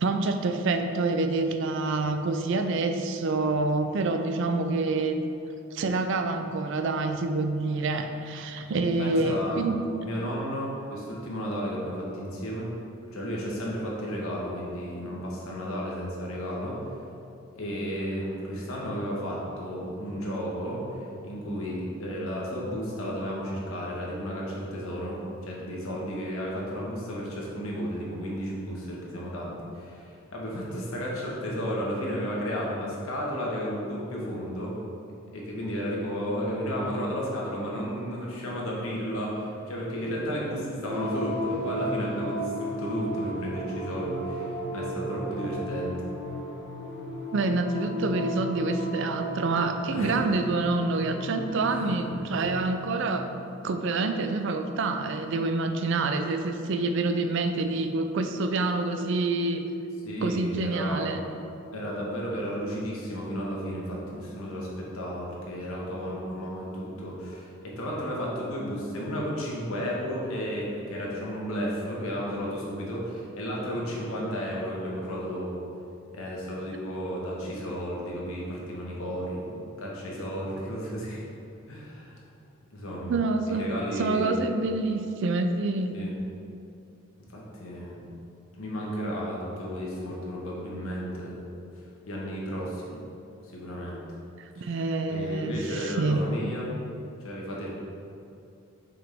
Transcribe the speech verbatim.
Fa un certo effetto rivederla così adesso, però diciamo che se la cava ancora, dai, si può dire. E Pensa quindi, mio nonno, quest'ultimo Natale che abbiamo fatto insieme, cioè lui ci ha sempre fatto il regalo, quindi non passa il Natale senza regalo. E quest'anno aveva fatto un gioco in cui eh, la sua busta la dovevamo cercare, era tipo una caccia al tesoro, no? Cioè dei soldi che aveva fatto una busta per ciascun nipote, tipo quindici buste perché siamo tanti. E abbiamo fatto sta caccia al tesoro, alla fine aveva creato una scatola che aveva il doppio fondo e che quindi era tipo, avevamo trovato la scatola ma non, non riuscivamo ad aprirla, cioè perché in realtà le buste stavano sotto, poi alla fine abbiamo distrutto tutto per prenderci i soldi, ma è stato troppo divertente. beh, innanzitutto per i soldi questo è altro, ma che grande tuo nonno che a cento anni, cioè, ha ancora completamente le sue facoltà, eh, devo immaginare, se, se, se gli è venuto in mente di questo piano così, così Sì, era, geniale. era davvero, era lucidissimo fino alla fine, infatti nessuno se lo aspettava perché era autonomo e tutto. E tra l'altro aveva fatto due buste, una con cinque euro, e- che era diciamo un bluff che avevamo trovato subito, e l'altra con cinquanta euro che abbiamo trovato dopo. È stato tipo dacci i soldi, capì? Partivano i cori, caccia i soldi, cose così. Insomma, No, i so- sono regali, cose bellissime, sì. sì. Infatti mi mancherà tutto questo molto probabilmente gli anni prossimi, sicuramente. E Eh, invece la tua sì. famiglia, cioè vi fate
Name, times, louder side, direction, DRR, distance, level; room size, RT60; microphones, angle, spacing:
voice 1, 0.0-5.2 5.7-9.9 47.3-53.3 53.6-59.6 60.2-61.3 83.1-83.7 84.0-86.0 94.6-96.2, right 3 dB, 60° right, 7 dB, 0.4 m, -27 dB
voice 2, 9.0-9.6 10.0-12.7 13.1-16.8 17.5-34.7 35.3-46.0 49.9-50.2 51.6-52.1 60.0-61.1 61.7-75.6 76.1-81.2 81.7-82.2 82.7-83.1 83.5-84.4 85.9-86.1 87.3-88.1 88.6-91.4 91.8-93.0 93.5-94.0 94.5-96.7 97.2-97.7, equal, 75° left, -4 dB, 1.3 m, -33 dB
sound 1, 40.9-52.9, equal, 80° right, 1.4 m, -35 dB
6.0 x 5.0 x 3.5 m, 2.7 s
head